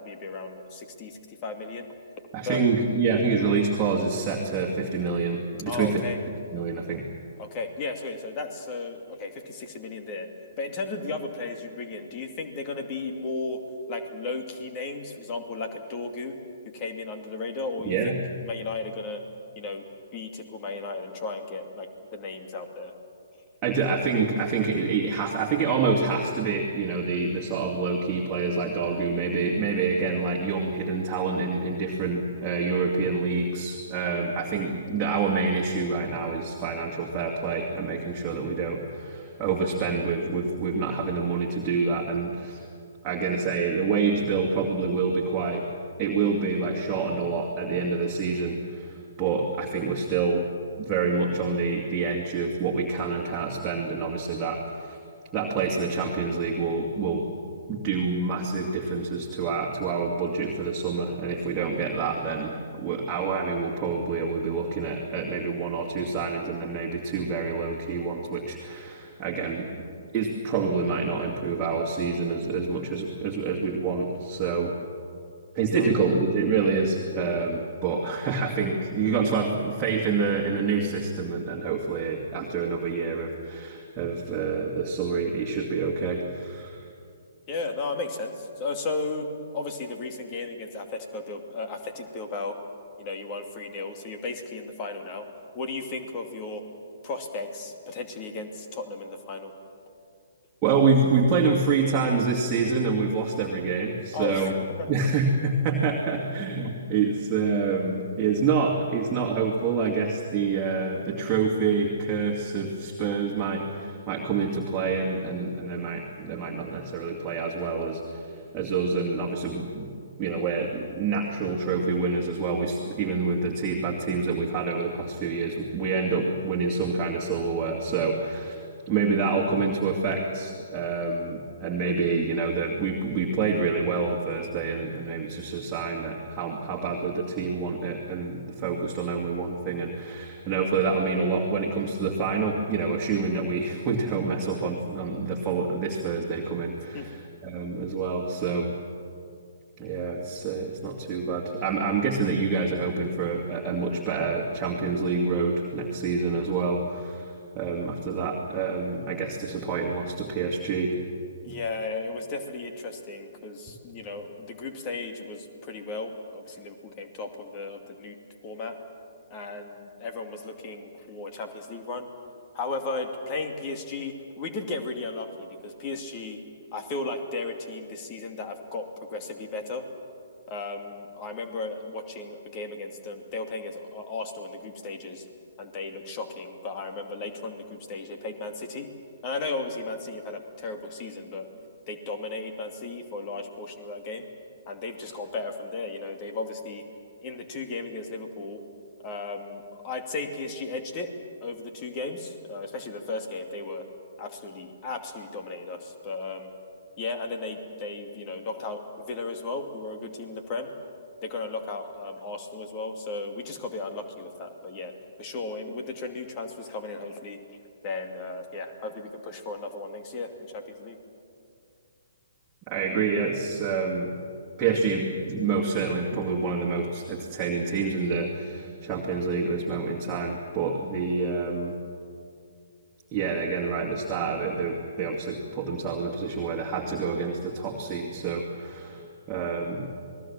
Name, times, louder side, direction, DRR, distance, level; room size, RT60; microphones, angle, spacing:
voice 1, 0.0-1.9 2.5-2.6 5.7-6.2 7.4-10.3 10.6-13.6 13.9-16.4 16.7-19.2 19.6-19.9 20.1-22.9 75.8-75.9 87.5-89.3 89.5-92.6 93.0-95.3 95.5-96.6 97.0-99.5 104.1-104.9 146.9-147.1 161.4-168.2 168.4-168.8 169.3-172.1 172.5-176.4 176.7-179.8 180.5-185.3 185.6-188.9 189.2-191.5 191.9-194.3 194.7-196.8 197.2-198.6 199.0-201.1 201.4-203.9 204.2-206.5 207.0-210.7 211.2-214.9 215.2-217.6 217.8-221.0, left 3 dB, 30° left, 5 dB, 2.5 m, -35 dB
voice 2, 2.3-6.0 6.5-7.1 17.9-18.2 23.6-42.6 43.0-45.6 46.0-50.5 50.8-55.0 55.3-57.3 57.7-74.7 75.5-86.9 100.6-104.5 104.9-119.9 120.2-128.6 128.9-148.7 149.8-161.0 161.5-161.6 222.7-224.1 224.6-231.8 233.1-239.9, right 4 dB, 20° right, -2 dB, 2.4 m, -27 dB
28.5 x 19.5 x 7.5 m, 2.4 s
figure-of-eight pair, 125°, 0 cm